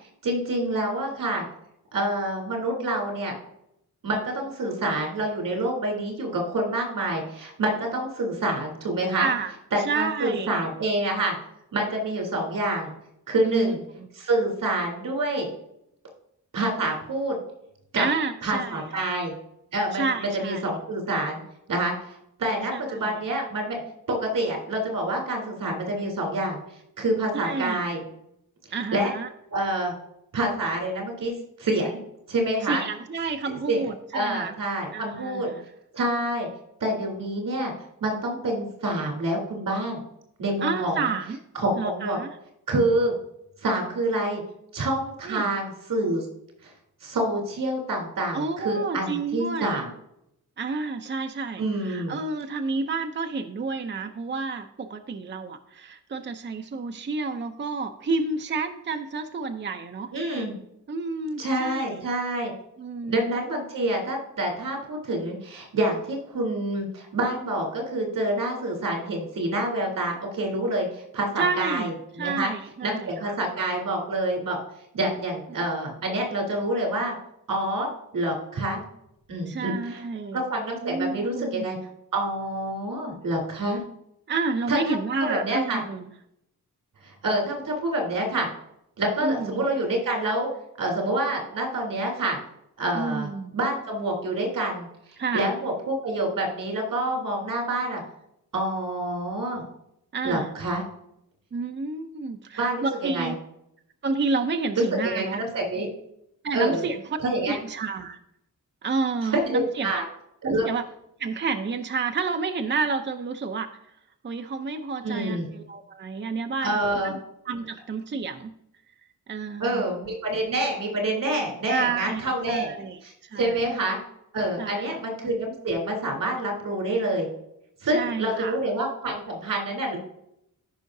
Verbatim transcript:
จริง ๆ แล้วอะค่ะ เอ่อ มนุษย์เราเนี่ย มันก็ต้องสื่อสาร เราอยู่ในโลกใบนี้ อยู่กับคนมากมาย มันก็ต้องสื่อสาร ถูกไหมคคะ? ่ะ แต่ใชการสื่อสา่ รเองอะค่ะ มันจะมีอยู่ สอง อย่าง คือ หนึ่ง อืม สื่อสารด้วย ภาษาพูดกอัา บภใชา่ษากค่ะ าย เออ มใชัน มันจะ่ มี ๆ สอง สื่อสารนะคะ แต่ ณ ใชปัจจุบัน่ เนี้ย มันไม่ ปกติอะเราจะบอกว่า การสื่อสารมันจะมีอยู่ สอง อย่าง คือภาอืม ษากาย อะฮและ ะ เอ่อ ภาษาอะไรนะเมื่อกี้ ส เสียง ใช่ไหมเสคะ? ียง ใช่ คส ำพเสูียง ด ใช่เออ ไหมคะ? ใช่ อา คำพูด ใช่ แต่เดี๋ยวนี้เนี่ย มันต้องเป็น สาม แล้วคุณบ้าน ในมุอา มของ สาม ของ เหรอคของแบบ ะ? คือ สาม คืออะไร ช่องทอืม างสื่อ social ต่าง อ๋อ ๆ คืออันที่ จริงด้วย สาม อา ใช่ อืๆ เออ ม ทางนี้บ้านก็เห็นด้วยนะ เพราะว่าปกติเราอะก็จะใช้ social แล้วก็พิมพ์แชตกันเสียส่วนใหญ่อะเนาะ อืม อืม ใชใช่ ่ อืๆ ดังนั้นม บางทีอะ ถ้า แต่ถ้าพูดถึงอย่างที่คุณบ้านบอก ก็คือเจอหน้าสื่อสาร เห็นสีหน้าแววตา โอเค รู้เลย ภาษใชา่ กาย ถูใกชไหม่ คะ ใช่น้ำเสียง ค่ภาษะ ากายบอกเลย บอก อย่าง อย่าง เอ่อ อันเนี้ยเราจะรู้เลยว่า อ๋อ เหรอคะ? อืใช่ ม ๆ ถ้าฟังน้ำอืเสียงแบบนี้รู้สึกยังไง? ม อ๋อ เหรอคะ? อา เราถ้า ถไม่เ้าพห็นหนู้า ดแบบเนเีอ้ยค่ะ อ เออ ถ้า ถ้าพูดแบบเนี้ยค่ะ แล้วก็สมมุติอืม เราอยู่ด้วยกันแล้ว เอ่อ สมมุติว่า ณ ตอนเนี้ยค่ะ เอ่อือ ม บ้านกับหมวกอยู่ด้วยกัน ค่แล้วะ หมวกพูดประโยคแบบนี้ แล้วก็มองหน้าบ้านอะ อ๋อ อา เหรอคะ? อืม บ้านรูบ้างทสึกยี ังไง? บางทีเราไม่เห็นรูส้ีสึกหน้าไง ยังไงคะ น้ำเสียงนี้? แต่เออ น้ำเสียงค่อนขถ้าอย่าง้างเงี้ย เย็นชา เออ นเย้็นำเสียงชา แบบ น้ำเสียงแบบแข็ง ๆ เย็นชา ถ้าเราไม่เห็นหน้าเราจะรู้สึกว่า เฮ้ย เขาไม่พออืใจอะไรม เราไหม อันเนี้ยบ้าน บ้านเออ ฟังจากน้ำเสียง เออ เออ มีประเด็นแน่ มีประเด็นแน่ แน่ ใช่ งานเข้าใแชน่ ใช่ ใช่ไหมคะ? เออ ใช่อันเนี้ยมันคือน้ำเสียง มันสามารถรับรู้ได้เลย ซึใ่ชง่เราคจะ่รู้ะ เลยว่า ความสัมพันธ์นั้นน่ะ หรือ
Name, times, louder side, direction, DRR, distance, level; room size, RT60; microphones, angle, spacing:
voice 1, 0.2-1.4 1.9-3.3 4.0-9.3 9.7-11.3 11.7-12.9 13.3-13.8 14.2-15.5 16.5-17.4 17.9-18.1 18.4-19.3 19.7-21.4 21.7-21.9 22.4-23.8 24.1-26.6 27.0-28.0 28.9-29.1 29.5-29.9 30.3-31.3 31.6-32.0 32.3-32.8 33.7-33.8 34.1-35.5 35.9-36.5 36.8-37.7 38.0-40.0 40.4-41.1 41.6-42.2 42.7-43.1 43.6-44.4 44.7-46.3 46.6-46.7 47.0-49.9 51.6-52.1 60.1-60.5 61.4-62.5 63.1-72.5 72.8-74.6 74.9-77.1 77.5-78.8 79.3-80.0 80.3-81.8 82.1-83.8 84.7-85.0 85.3-85.8 87.0-88.5 89.0-90.5 90.8-92.4 92.8-94.9 95.3-98.0 98.5-99.6 100.2-100.8 102.6-102.9 103.1-103.3 104.8-105.9 106.5-106.9 107.2-107.6 109.3-110.0 110.4-110.7 115.0-115.5 116.6-117.1 119.6-122.7 123.0-124.0 124.3-127.3 127.8-130.0, right 1 dB, 90° right, 1 dB, 3.5 m, -27 dB
voice 2, 9.1-9.5 9.9-10.6 13.4-13.8 17.9-19.1 19.9-20.7 22.7-23.2 27.3-27.8 28.7-29.3 32.6-34.5 34.9-35.7 40.6-41.4 41.8-42.3 45.2-45.5 48.3-49.8 50.6-60.1 60.9-62.0 62.8-63.3 71.4-73.4 79.5-80.4 80.8-81.7 84.3-86.1 89.2-89.6 92.9-93.5 95.2-95.5 100.1-100.5 101.5-103.3 104.0-105.4 106.4-107.2 107.5-108.2 108.8-110.0 110.4-110.8 111.2-113.7 114.2-116.8 117.0-117.1 117.5-118.5 119.3-119.9 121.7-122.2 122.5-123.6 124.6-125.0 127.9-128.6, right 4 dB, 35° right, 6 dB, 0.6 m, -30 dB
14.0 x 5.6 x 2.7 m, 0.78 s
wide cardioid pair, 135°, 32 cm